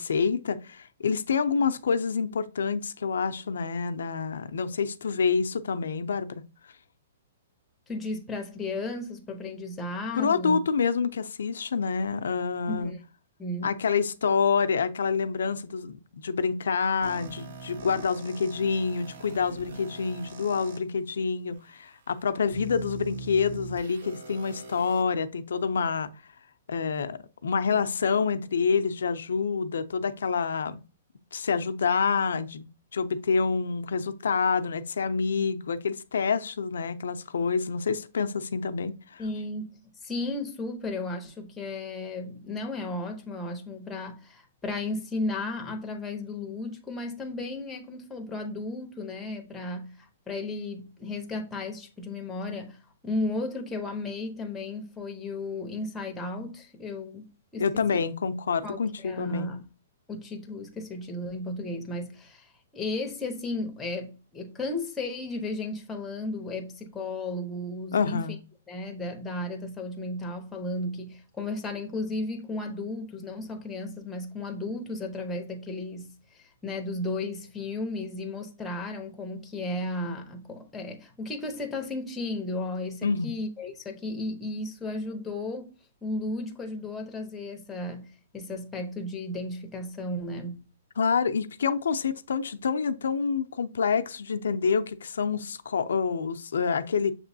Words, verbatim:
receita, eles têm algumas coisas importantes que eu acho, né? Da... Não sei se tu vê isso também, Bárbara. Tu diz para as crianças, para Pro aprendizado. adulto mesmo que assiste, né? ah, Uhum, uhum. aquela história, aquela lembrança do- de brincar, de, de guardar os brinquedinhos, de cuidar os brinquedinhos, de doar os brinquedinhos, a própria vida dos brinquedos ali, que eles têm uma história, tem toda uma, eh, uma relação entre eles de ajuda, toda aquela de se ajudar, de, de obter um resultado, né, de ser amigo, aqueles testes, né, aquelas coisas. Não sei se tu pensa assim também. Sim, sim, super. Eu acho que é, não é ótimo, é ótimo para para ensinar através do lúdico, mas também é como tu falou para o adulto, né? Para para ele resgatar esse tipo de memória. Um outro que eu amei também foi o Inside Out. Eu Eu esqueci também concordo qual que é contigo, amém. a- o título, esqueci o título em português, mas esse, assim, é, eu cansei de ver gente falando, é, psicólogos, enfim, Aham. né, da, da área da saúde mental, falando que conversaram, inclusive, com adultos, não só crianças, mas com adultos através daqueles, né, dos dois filmes e mostraram como que é a, a co- é, o que que você está sentindo, ó, esse Uhum. aqui, é isso aqui, e, e isso ajudou, o lúdico ajudou a trazer essa, esse aspecto de identificação, né? Claro, e porque é um conceito tão, tão, tão complexo de entender o que, que são os, co- os, eh, aquele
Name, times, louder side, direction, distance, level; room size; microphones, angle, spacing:
voice 1, 0.0-6.4 10.2-12.9 13.6-26.1 26.7-30.8 31.3-39.2 57.6-59.5 67.9-68.4 83.0-83.3 91.0-97.1, left 5 dB, 90° left, 0.4 m, -27 dB
voice 2, 7.9-10.6 12.7-13.0 13.4-13.8 39.2-39.7 40.0-52.8 53.0-58.0 58.6-59.7 60.1-68.2 68.7-85.7 86.0-90.6, left 2 dB, 10° left, 0.7 m, -34 dB
sound 1, 17.0-20.8 21.5-21.6 22.5-25.0, right 4 dB, 65° right, 1.0 m, -43 dB
6.6 x 3.0 x 2.6 m
hypercardioid pair, 165°, 0 cm